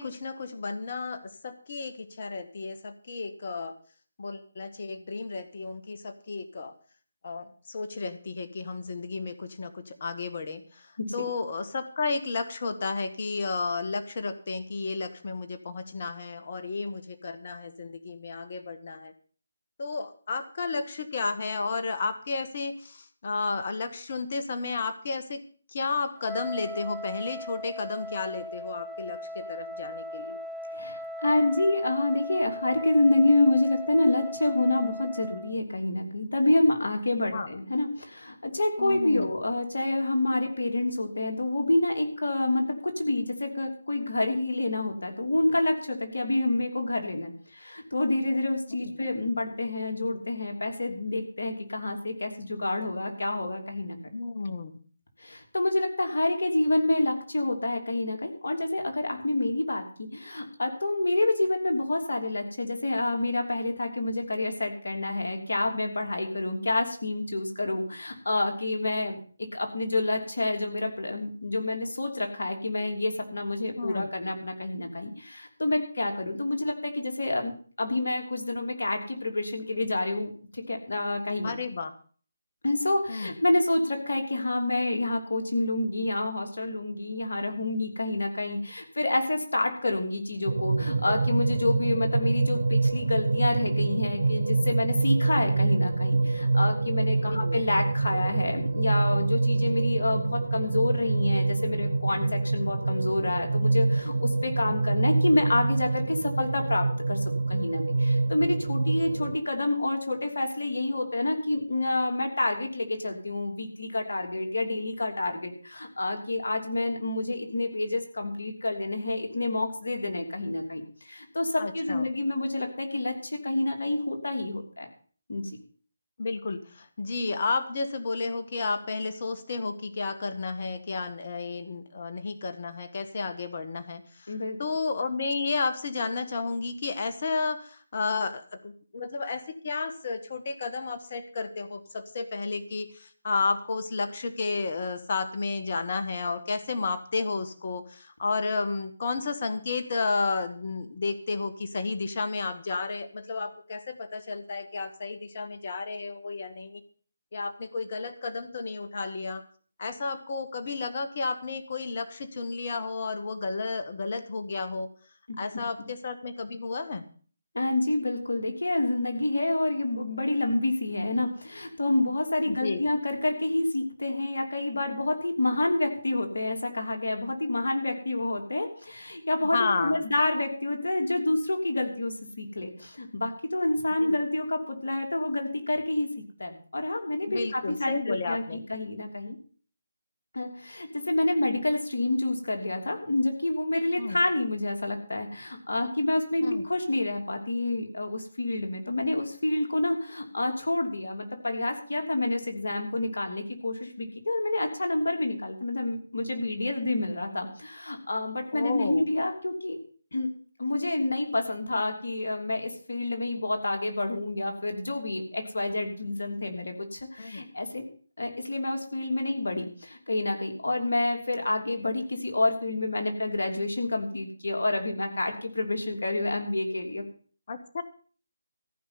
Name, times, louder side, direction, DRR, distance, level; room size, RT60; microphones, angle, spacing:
voice 1, 0.0-3.7 4.2-6.7 7.2-10.6 11.1-19.1 19.8-25.4 25.7-30.4 37.3-37.5 38.8-39.3 48.8-48.9 54.1-54.8 73.8-74.1 81.4-81.9 83.1-83.3 97.3-97.5 121.6-122.0 126.2-134.0 134.6-156.8 157.3-159.4 159.8-164.9 165.4-167.0 172.5-172.8 179.5-180.0 184.0-184.2 187.3-188.6 194.0-194.2 196.4-196.6 208.5-209.0 217.2-217.5 227.5-227.8, left 4 dB, 45° left, 8 dB, 1.5 m, -32 dB
voice 2, 11.0-11.3 30.7-54.0 55.2-81.5 82.6-107.2 107.5-124.9 125.3-125.5 134.3-134.6 165.3-165.4 167.5-186.1 186.4-189.4 190.3-209.8 210.1-210.3 210.6-217.9 218.2-227.1, left 2 dB, 70° left, 3 dB, 3.0 m, -28 dB
Wind instrument woodwind instrument, 26.2-35.6, left 1 dB, 5° right, 0.6 m, -39 dB
sound 1, 90.5-109.4, right 3 dB, 65° right, 0.9 m, -26 dB
14.5 x 5.7 x 9.6 m, 0.43 s
figure-of-eight pair, 150°, 0 cm